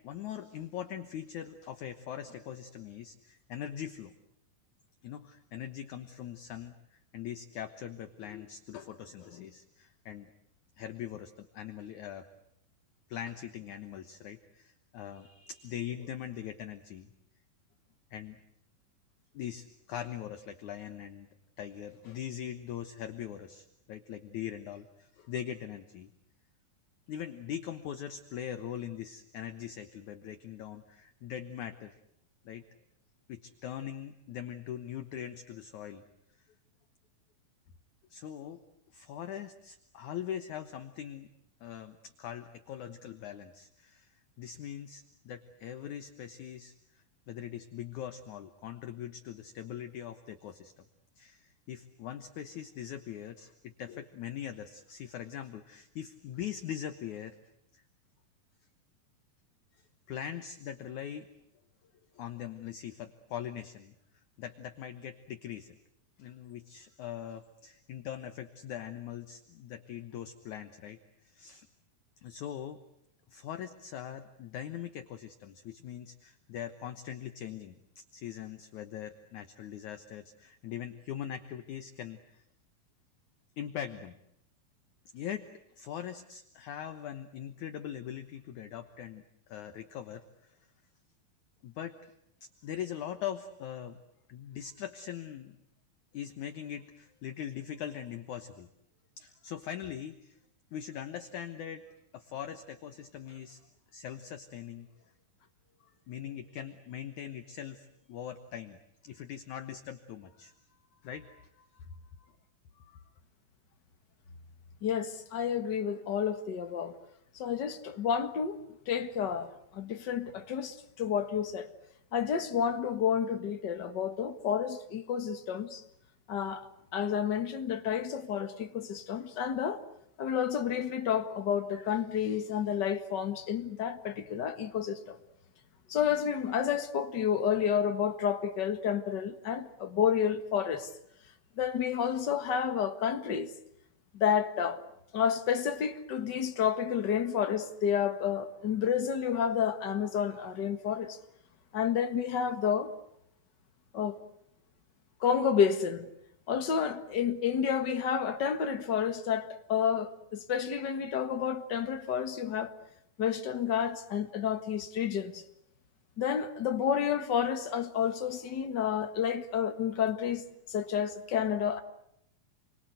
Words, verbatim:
One more important feature of a forest ecosystem is energy flow. You know, energy comes from the sun and is captured by plants through photosynthesis and herbivorous, the animal, uh, plants eating animals, right? Uh, they eat them and they get energy. And these carnivores like lion and tiger, these eat those herbivores, right? Like deer and all, they get energy. Even decomposers play a role in this energy cycle by breaking down dead matter, right? Which turning them into nutrients to the soil. So forests always have something uh, called ecological balance. This means that every species, whether it is big or small, contributes to the stability of the ecosystem. If one species disappears, it affects many others. See, for example, if bees disappear, plants that rely on them, let's see, for pollination, that that might get decreased, in which uh, in turn affects the animals that eat those plants, right? So forests are dynamic ecosystems, which means they are constantly changing. Seasons, weather, natural disasters, and even human activities can impact them. Yet, forests have an incredible ability to adapt and uh, recover, but there is a lot of uh, destruction is making it little difficult and impossible. So finally, we should understand that a forest ecosystem is self-sustaining, meaning it can maintain itself over time if it is not disturbed too much, right? Yes, I agree with all of the above. So I just want to take a, a different a twist to what you said. I just want to go into detail about the forest ecosystems. Uh, as I mentioned, the types of forest ecosystems, and the, I will also briefly talk about the countries and the life forms in that particular ecosystem. So, as we, as I spoke to you earlier about tropical, temporal, and uh, boreal forests, then we also have uh, countries that uh, are specific to these tropical rainforests. They are uh, in Brazil. You have the Amazon uh, rainforest, and then we have the uh, Congo Basin. Also, in India, we have a temperate forest that, uh, especially when we talk about temperate forests, you have Western Ghats and Northeast regions. Then the boreal forests are also seen uh, like uh, in countries such as Canada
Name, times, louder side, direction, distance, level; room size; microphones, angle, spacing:
voice 1, 0.0-4.1 5.0-10.3 10.8-12.3 13.1-17.1 18.1-18.4 19.3-21.3 21.6-26.1 27.1-32.0 32.4-32.6 33.3-36.0 38.1-38.6 38.9-41.3 41.6-50.7 51.2-57.4 57.7-57.8 60.1-61.3 62.1-63.9 64.4-65.8 66.2-71.7 72.2-72.8 73.3-82.4 83.6-84.2 85.1-85.5 85.8-90.6 91.6-92.0 92.6-94.0 94.3-95.6 96.1-98.7 99.2-100.4 100.7-101.9 102.1-103.6 103.9-104.9 105.8-110.5 110.9-112.4 112.8-113.0, left 10 dB, 65° left, 2.4 m, -41 dB
voice 2, 114.8-116.9 117.3-118.6 118.9-121.7 122.1-125.8 126.3-126.7 126.9-129.8 130.2-135.2 135.9-140.9 141.6-143.5 144.1-144.8 145.1-151.2 151.7-152.9 153.9-154.2 155.2-156.1 156.5-162.7 163.2-165.4 166.2-171.8, left 8 dB, 50° left, 1.4 m, -30 dB
29.5 x 23.5 x 8.0 m
omnidirectional pair, 4.2 m